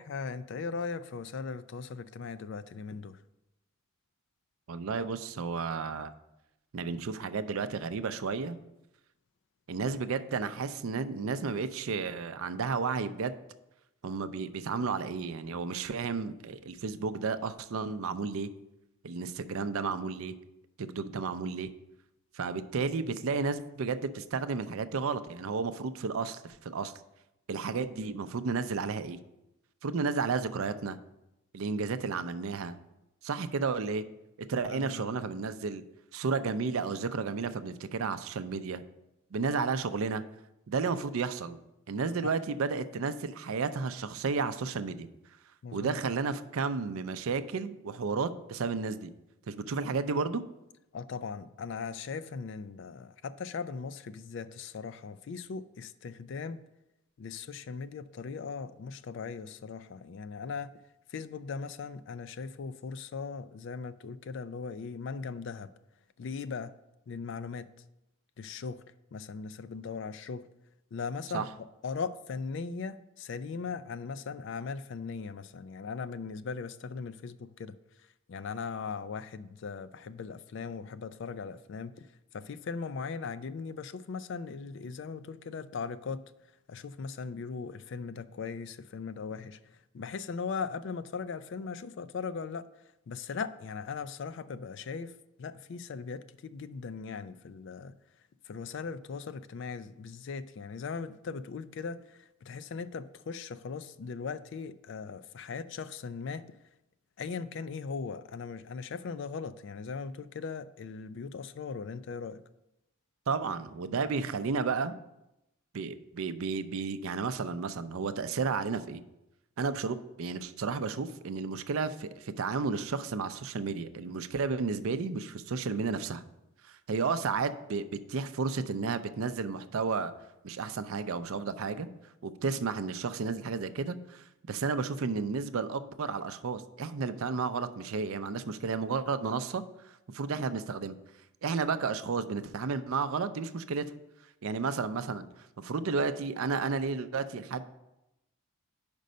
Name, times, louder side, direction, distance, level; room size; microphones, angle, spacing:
voice 1, 0.0-3.2 34.6-35.2 42.2-42.3 45.6-46.0 50.9-56.6 57.2-60.7 61.1-65.7 66.2-66.8 67.1-67.7 68.4-68.8 69.1-70.5 70.9-71.5 71.8-86.2 86.7-92.7 93.1-98.0 98.4-106.5 107.2-112.4, left 5 dB, 55° left, 0.3 m, -39 dB
voice 2, 4.7-6.1 6.7-8.6 9.7-13.3 14.0-18.5 19.0-20.3 20.8-21.7 22.3-26.9 27.5-29.2 29.8-31.0 31.5-32.8 33.2-34.0 34.5-35.8 36.1-38.8 39.3-40.2 40.7-41.6 41.9-45.1 45.7-49.1 49.5-50.4 71.3-71.4 113.3-115.0 115.7-119.0 119.6-126.2 126.6-130.1 130.4-131.9 132.2-139.6 140.1-141.0 141.4-143.9 144.4-145.3 145.6-147.6, right 4 dB, 70° right, 0.4 m, -32 dB
5.2 x 5.1 x 6.5 m
head